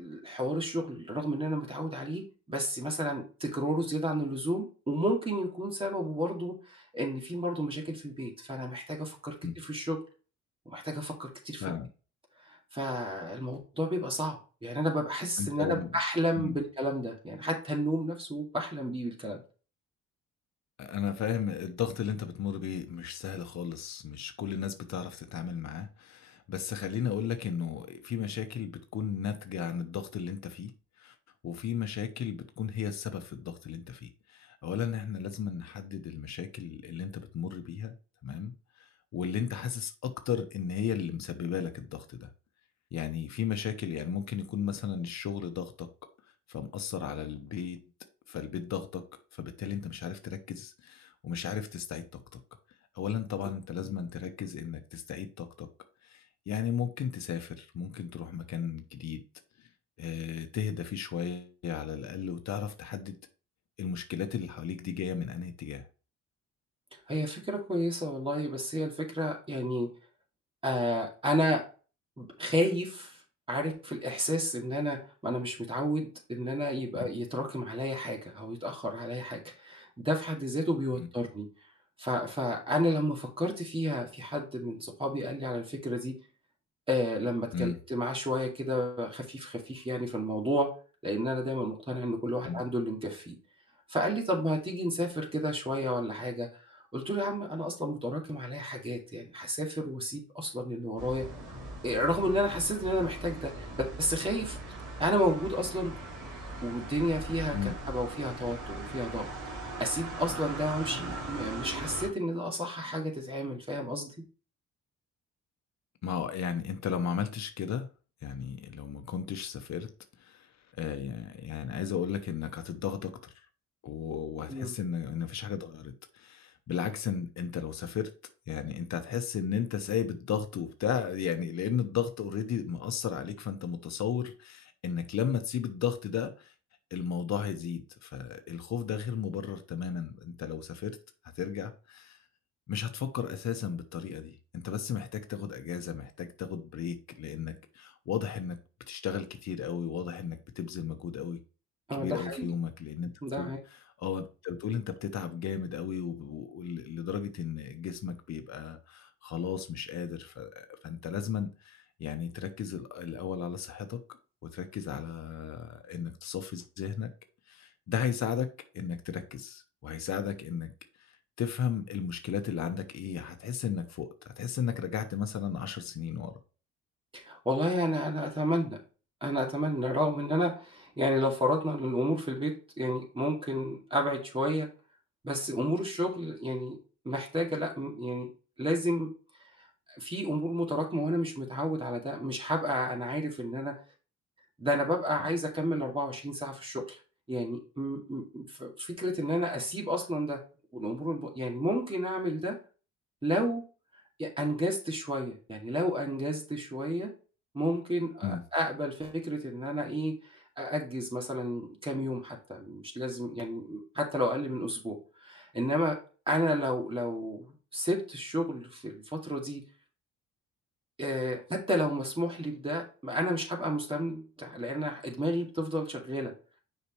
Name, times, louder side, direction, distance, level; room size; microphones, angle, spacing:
voice 1, 0.0-10.0 10.7-11.7 12.4-19.4 67.1-69.9 70.6-71.7 72.2-73.2 73.5-81.5 82.0-86.2 86.9-90.7 91.0-93.3 93.9-101.6 101.8-105.9 106.6-109.3 109.8-114.1 124.5-124.7 151.9-152.5 153.2-153.6 177.1-178.8 179.2-184.7 185.2-186.8 187.0-188.3 188.6-189.1 189.6-193.8 194.6-197.0 197.3-200.4 200.7-202.6 203.2-203.6 204.2-207.1 207.5-216.0 216.3-219.6 221.0-226.3, equal, 20° right, 2.4 m, -31 dB
voice 2, 15.4-16.0 16.4-16.6 20.8-30.7 31.0-31.1 31.4-37.9 38.2-42.3 42.9-45.9 46.5-47.8 48.3-49.0 49.3-52.1 52.3-52.4 52.9-55.7 56.0-59.2 59.6-59.7 60.0-63.2 63.8-65.9 77.0-77.1 81.0-81.1 87.5-87.8 92.4-92.6 107.5-107.7 116.0-117.9 118.2-119.9 120.2-120.5 120.8-123.5 123.8-128.1 128.5-136.5 136.9-141.0 141.4-142.2 142.7-148.6 148.9-151.4 151.9-164.0 164.4-167.1 167.5-168.5 168.7-170.7 171.0-176.4 195.2-195.3 208.2-208.4, left 8 dB, 60° left, 0.9 m, -35 dB
sound 1, 101.0-112.1, right 2 dB, 75° right, 3.0 m, -40 dB
6.7 x 5.5 x 3.2 m
cardioid pair, 90°, 30 cm